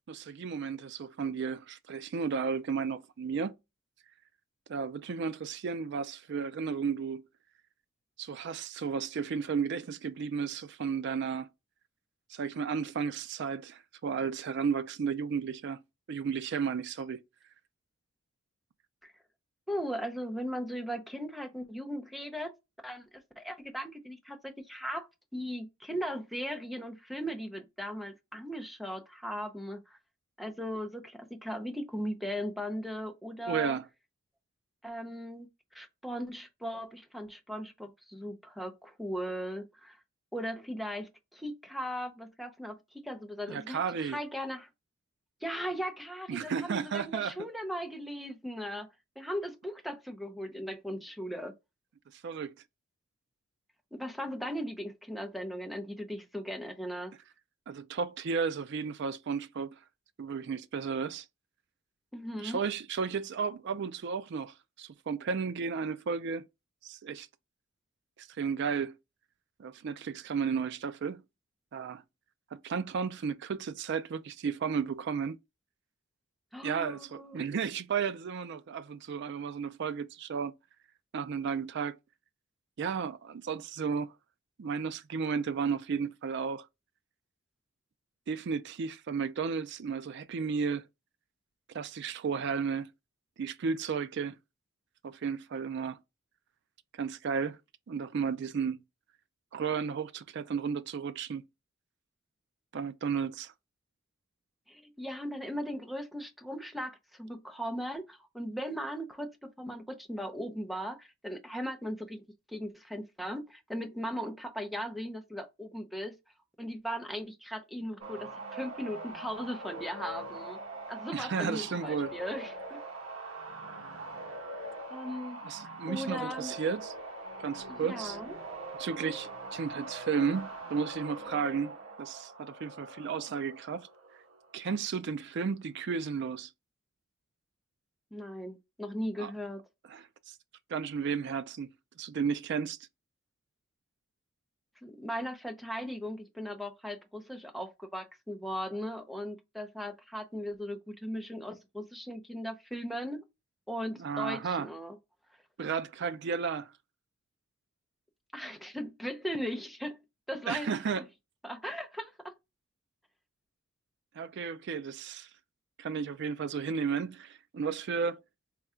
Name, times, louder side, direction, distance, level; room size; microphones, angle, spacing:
voice 1, 0.1-3.5 4.7-7.2 8.2-11.5 12.3-15.8 16.1-17.2 33.5-33.9 43.5-44.2 46.3-47.4 52.2-52.5 57.7-59.7 60.2-61.3 62.4-66.5 66.8-67.3 68.2-69.0 69.6-71.2 71.7-72.0 72.5-75.4 76.6-80.5 81.1-82.0 82.8-84.1 84.6-86.7 88.3-90.8 91.7-92.9 93.4-94.4 95.0-96.0 96.9-97.6 97.9-98.8 99.5-101.4 102.7-103.5 121.1-122.1 125.4-126.9 127.4-128.2 128.8-133.9 134.5-136.5 139.2-139.3 139.9-140.4 140.7-141.7 142.0-142.8 154.0-154.7 155.6-156.7 160.5-161.1 164.2-165.3 165.8-168.2, right 6 dB, 55° right, 0.4 m, -33 dB
voice 2, 19.7-22.5 22.8-23.0 23.4-25.1 25.3-30.0 30.4-33.8 34.8-35.5 35.7-40.0 40.3-44.7 45.4-48.9 49.2-51.5 53.9-57.1 62.1-62.6 76.5-77.4 104.7-116.2 116.6-120.6 120.9-122.8 124.9-125.4 125.9-126.5 127.7-128.3 138.1-139.6 144.8-153.2 153.7-155.0 158.3-160.0 160.3-160.7 161.0-161.1 161.4-162.3, equal, ahead, 0.5 m, -38 dB
sound 1, 118.0-134.7, right 2 dB, 85° right, 1.1 m, -43 dB
3.6 x 2.3 x 4.2 m
head